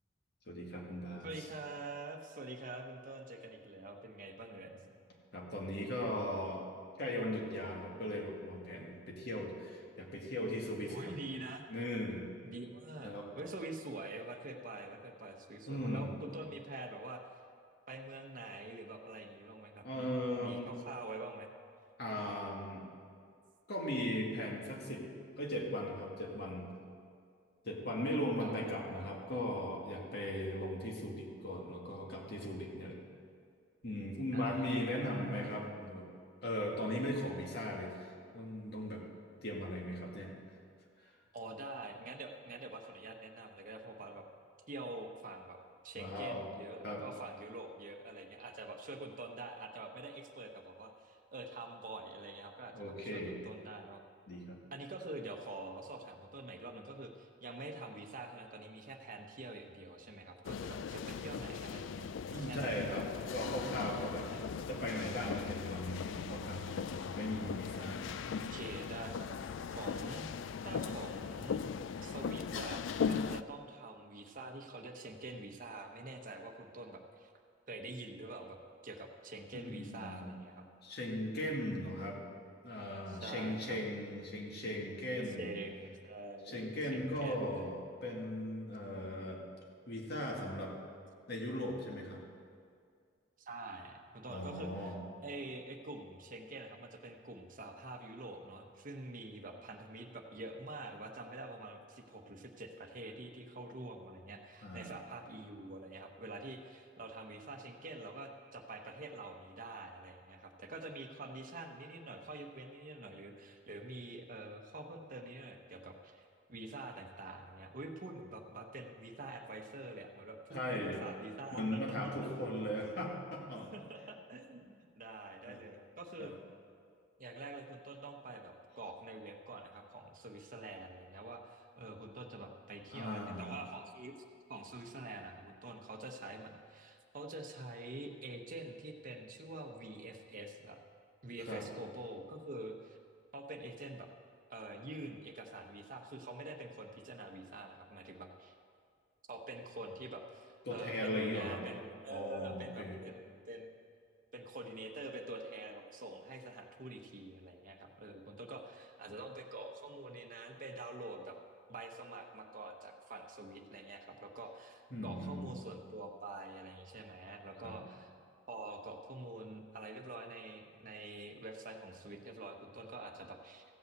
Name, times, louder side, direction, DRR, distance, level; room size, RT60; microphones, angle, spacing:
voice 1, 0.5-1.3 5.3-6.6 7.0-11.1 11.7-12.3 13.0-13.3 15.7-16.1 19.8-20.7 22.0-22.9 23.7-25.0 25.4-26.7 27.6-33.0 33.8-36.1 36.4-39.0 39.4-40.3 41.0-41.1 45.9-46.5 46.8-47.0 52.7-53.4 54.3-54.6 62.3-63.1 63.3-64.3 64.7-68.2 79.5-80.3 80.8-82.2 82.6-85.5 86.5-89.4 89.9-90.7 91.3-92.2 94.3-95.0 104.6-105.0 120.5-121.0 121.5-123.8 125.5-125.6 126.2-126.3 132.9-133.6 141.5-141.6 150.7-151.6 152.1-153.0 164.9-165.5 167.6-167.8, left 1 dB, 60° left, -1 dB, 2.0 m, -38 dB
voice 2, 1.2-4.7 10.9-11.7 12.4-17.4 17.9-21.5 28.4-28.9 34.3-35.6 41.3-44.2 44.7-45.6 45.8-54.0 54.7-63.1 64.3-64.5 68.5-71.6 72.0-77.3 77.7-80.6 83.1-83.8 85.4-86.5 86.9-87.7 93.4-94.9 95.2-122.0 123.5-126.3 127.2-134.1 134.5-140.8 141.2-143.0 143.3-144.1 144.5-148.5 149.3-153.7 154.3-161.4 161.7-168.1 168.5-173.6, right 2 dB, 45° right, 4 dB, 0.9 m, -46 dB
sound 1, 60.4-73.4, left 6 dB, 80° left, 0.4 m, -39 dB
15.0 x 5.5 x 7.9 m, 2.2 s
head